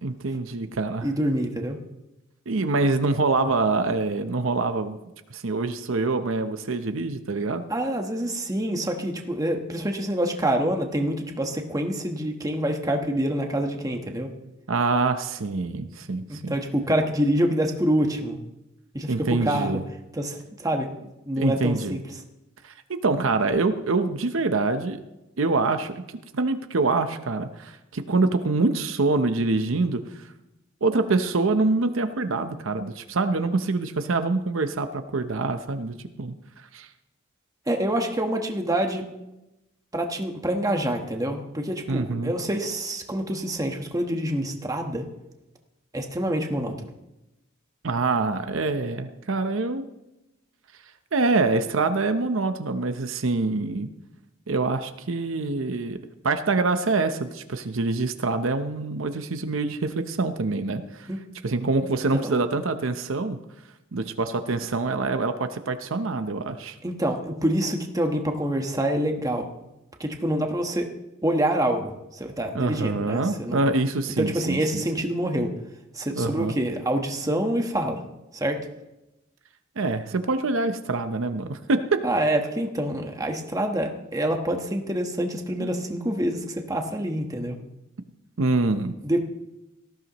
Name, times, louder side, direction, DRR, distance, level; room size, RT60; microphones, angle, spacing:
voice 1, 0.0-1.1 2.5-5.0 5.3-7.6 14.7-16.6 19.1-19.8 21.4-22.0 22.6-22.7 23.0-25.0 25.4-26.0 26.3-30.2 30.8-34.9 35.1-36.3 36.7-36.9 41.9-42.3 47.8-49.9 51.1-53.9 54.5-56.0 56.2-61.1 61.4-63.4 63.9-66.8 72.5-74.8 76.2-76.5 79.8-82.0 85.6-85.7 88.4-88.9, right 3 dB, 70° right, 8 dB, 0.7 m, -25 dB
voice 2, 1.0-1.8 7.7-14.3 16.3-18.4 18.9-19.8 20.1-22.0 37.7-39.1 39.9-45.0 45.9-46.9 61.1-61.2 62.1-62.4 66.8-69.5 70.0-70.9 71.2-73.6 74.2-75.5 75.9-78.0 78.3-78.6 82.0-87.6 89.0-89.2, right 1 dB, 15° right, 3 dB, 1.2 m, -26 dB
18.0 x 14.0 x 3.0 m, 0.94 s
head